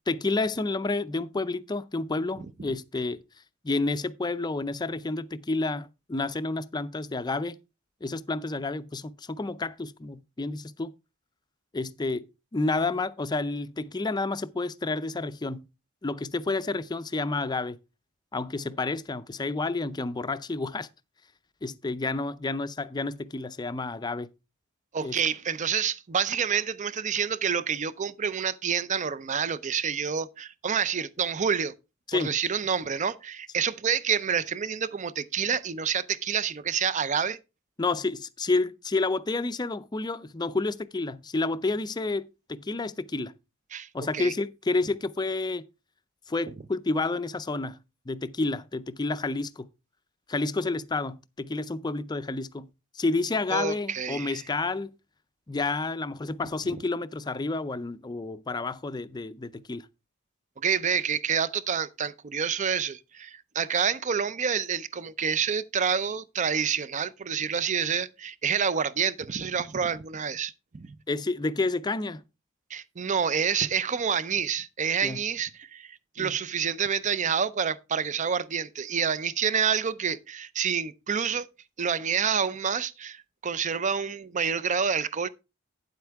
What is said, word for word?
Tequila es un nombre de un pueblito, de un pueblo, este, y en ese pueblo o en esa región de Tequila nacen unas plantas de agave. Esas plantas de agave, pues son, son como cactus, como bien dices tú. Este, nada más, o sea, el tequila nada más se puede extraer de esa región. Lo que esté fuera de esa región se llama agave, aunque se parezca, aunque sea igual y aunque emborrache igual, este, ya no, ya no es, ya no es tequila, se llama agave. Ok, Es- entonces básicamente tú me estás diciendo que lo que yo compro en una tienda normal o qué sé yo, vamos a decir Don Julio, por sí, decir un nombre, ¿no? Eso puede que me lo estén vendiendo como tequila y no sea tequila, sino que sea agave. no, si, si, el- si la botella dice Don Julio, Don Julio es tequila. Si la botella dice tequila, es tequila. O sea, Ok, quiere decir, quiere decir que fue, fue cultivado en esa zona de Tequila, de Tequila, Jalisco. Jalisco es el estado, Tequila es un pueblito de Jalisco. Si dice ok. agave o mezcal, ya a lo mejor se pasó cien kilómetros arriba o, al- o para abajo de, de- de Tequila. Ok, ve, qué, qué dato tan, tan curioso ese. Acá en Colombia, el, el- como que ese trago tradicional, por decirlo así, ese, es el aguardiente. No sé si lo has probado alguna vez. Es- ¿de qué es de caña? No, es, es como añís. Es Ya. añís lo Mm. suficientemente añejado para, para que sea aguardiente. Y el añís tiene algo que, si incluso lo añejas aún más, conserva un mayor grado de alcohol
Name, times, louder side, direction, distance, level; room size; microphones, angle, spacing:
voice 1, 0.1-3.2 3.6-7.6 8.0-10.9 11.7-15.7 16.0-17.8 18.3-20.9 21.6-24.3 25.0-25.2 32.1-32.4 37.8-43.3 43.9-45.6 46.3-47.8 48.1-49.7 50.3-54.9 55.5-59.9 71.1-72.2 75.0-75.2 76.2-76.3, left 3 dB, 20° left, 0.5 m, -30 dB
voice 2, 24.9-31.7 32.1-37.4 43.7-43.9 44.1-44.3 53.5-54.4 60.6-70.9 72.7-81.5 81.8-85.3, right 7 dB, 35° right, 0.5 m, -28 dB
9.5 x 8.0 x 3.5 m
head